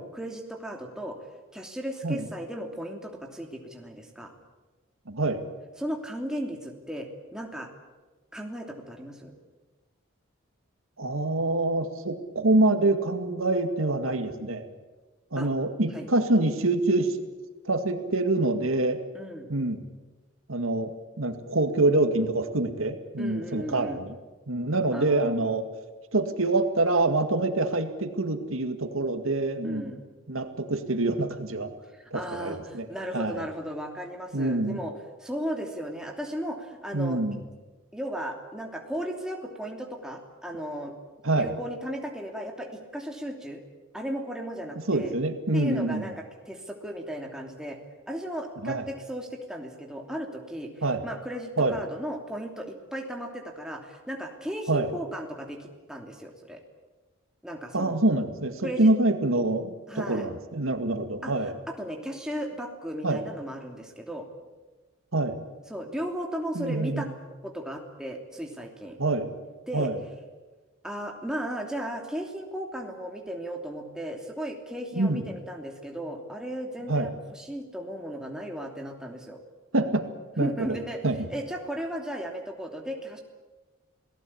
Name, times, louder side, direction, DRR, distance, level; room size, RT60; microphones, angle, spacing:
voice 1, 0.1-1.2 1.5-4.3 5.8-7.7 8.3-9.3 15.4-15.5 15.9-16.1 19.1-19.5 23.2-24.0 24.9-25.7 29.6-30.0 31.9-34.9 35.2-37.2 37.9-40.9 41.4-43.6 43.9-45.1 45.5-47.8 48.1-50.7 51.0-56.6 57.4-58.0 58.6-58.9 59.9-60.3 61.2-61.3 61.7-64.3 65.7-67.1 67.4-69.0 69.7-69.9 70.8-79.4 80.3-83.2, equal, 5° right, 1 dB, 2.9 m, -35 dB
voice 2, 5.1-5.4 11.0-14.7 15.3-17.2 17.6-19.0 19.5-19.9 20.5-24.2 24.5-25.7 26.1-30.0 30.3-31.7 32.1-32.9 33.1-33.5 34.3-34.8 36.9-37.4 41.2-41.5 44.9-46.0 48.6-48.9 50.8-51.0 51.6-51.8 54.7-54.9 57.7-61.5 63.0-63.2 65.1-65.4 66.5-67.1 69.0-69.3 69.7-70.0 75.0-75.2 76.9-77.1 79.7-80.1 80.4-80.7 81.0-81.3, right 2 dB, 85° right, 8 dB, 2.1 m, -26 dB
28.0 x 18.5 x 8.7 m, 1.2 s
head